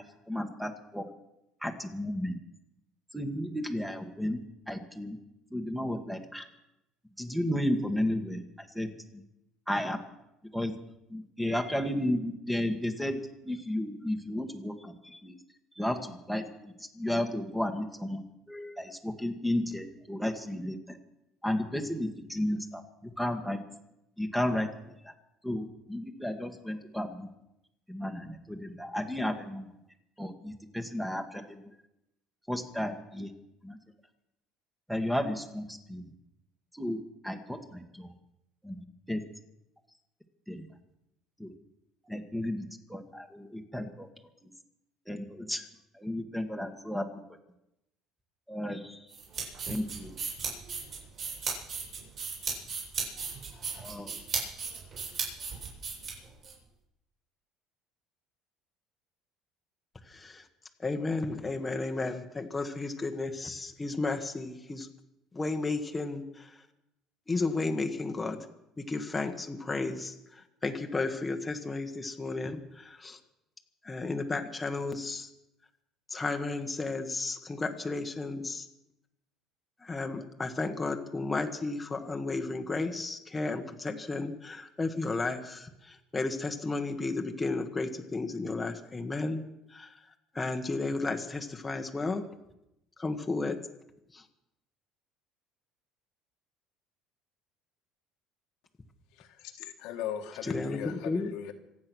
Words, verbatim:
come and start work at the moment. So immediately I went, I came. So the man was like, "Ah, did you know him from anywhere?" I said, I am, because they actually they, they said if you if you want to work at the place, you have to write it. You have to go and meet someone that is working in there to write you a letter. And the person is a junior staff. You can't write, you can't write a letter. So immediately I just went to go and meet the man and I told him that I didn't have anyone there, but he's the person I actually know. First time here, and I said that you have a strong spirit. So I got my job on the first of September. So like glory be to God. I really thank God for this. Thank God. I really thank God. I'm so happy for this. All right. Thank you. Um, Amen, amen, amen. Thank God for his goodness, his mercy, his way making. He's a way making God. We give thanks and praise. Thank you both for your testimonies this morning. Uh, in the back channels, Tyrone says, congratulations. Um, I thank God Almighty for unwavering grace, care and protection over your life. May this testimony be the beginning of greater things in your life. Amen. And Jide would like to testify as well. Come forward. Hello, Jide, hallelujah, anything for you? hallelujah.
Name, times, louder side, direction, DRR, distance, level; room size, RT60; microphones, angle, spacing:
voice 1, 0.3-1.0 1.6-2.4 3.1-4.4 4.7-5.2 5.5-6.5 7.2-8.4 8.7-8.9 9.1-9.2 9.7-10.0 10.5-10.7 11.1-15.4 15.8-21.0 21.4-23.6 24.2-25.1 25.4-27.3 27.9-29.7 30.2-31.5 32.5-33.3 33.6-33.8 34.9-36.0 36.7-38.1 38.6-38.7 39.1-39.2 40.5-40.7 41.4-41.5 42.1-44.1 45.1-45.7 45.9-47.0 48.5-49.0 49.7-50.1 53.8-54.1, left 1 dB, ahead, 6 dB, 1.8 m, -33 dB
sound 1, 49.1-56.5, right 5 dB, 45° right, 7.5 m, -36 dB
voice 2, 60.1-60.4 60.8-64.9 65.3-66.5 67.3-68.4 68.8-73.2 73.8-75.3 76.1-78.7 79.8-89.4 89.7-89.9 90.3-92.2 93.0-93.6 94.1-94.2 100.4-101.3, left 3 dB, 15° left, 4 dB, 1.4 m, -33 dB
voice 3, 99.2-101.5, left 10 dB, 75° left, 5 dB, 1.7 m, -39 dB
26.0 x 8.7 x 6.3 m, 0.88 s
cardioid pair, 135°, 0 cm